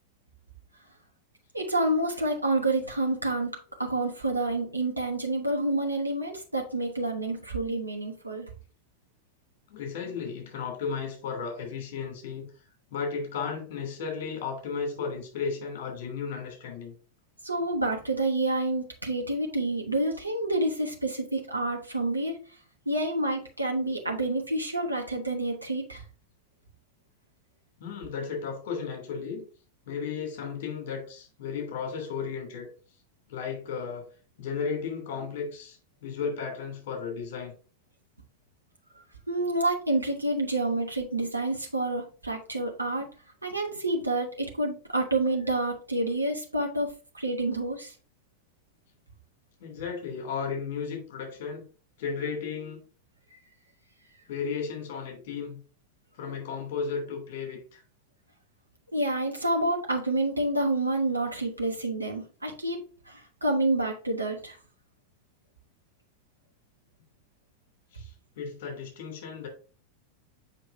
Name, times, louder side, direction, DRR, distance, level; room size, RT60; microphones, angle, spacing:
voice 1, 1.5-8.5 17.4-22.4 22.9-26.0 38.9-43.1 43.4-47.9 58.9-64.6, right 2 dB, 85° right, 2 dB, 1.1 m, -28 dB
voice 2, 9.7-12.5 12.9-16.9 27.8-29.4 29.9-32.7 33.3-34.1 34.4-37.5 49.6-51.6 52.0-52.8 54.3-55.6 56.2-57.8 67.9-69.5, left 5 dB, 50° left, 2 dB, 2.8 m, -34 dB
7.6 x 5.1 x 2.7 m, 0.37 s
figure-of-eight pair, 90°, 0 cm